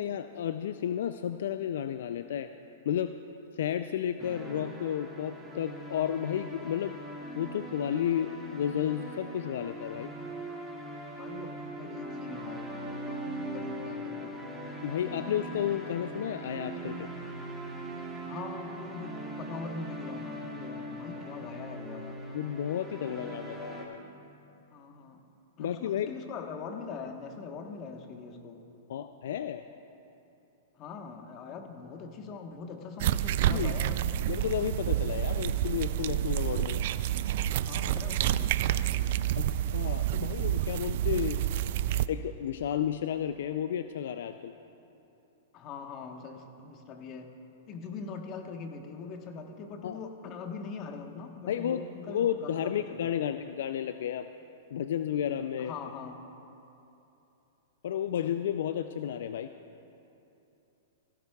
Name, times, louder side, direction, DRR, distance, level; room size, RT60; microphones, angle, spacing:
voice 1, 0.0-2.5 2.9-3.2 3.5-7.0 7.4-10.1 14.8-17.1 22.3-24.1 25.6-26.2 28.9-29.6 33.4-33.7 34.3-36.8 39.4-41.4 42.1-44.5 49.8-50.0 51.5-54.3 54.7-55.7 57.8-59.5, left 9 dB, 70° left, 9 dB, 0.3 m, -32 dB
sound 1, 4.2-23.9, right 1 dB, ahead, 1.9 m, -41 dB
voice 2, 11.2-14.4 18.2-22.2 24.7-25.2 25.6-28.6 30.7-34.3 37.6-39.4 45.5-47.3 47.7-53.1 55.6-56.3, left 4 dB, 35° left, 4 dB, 1.2 m, -42 dB
sound 2, 33.0-42.1, right 12 dB, 60° right, 0.3 m, -29 dB
16.5 x 15.0 x 2.3 m, 2.9 s
hypercardioid pair, 125°, 0 cm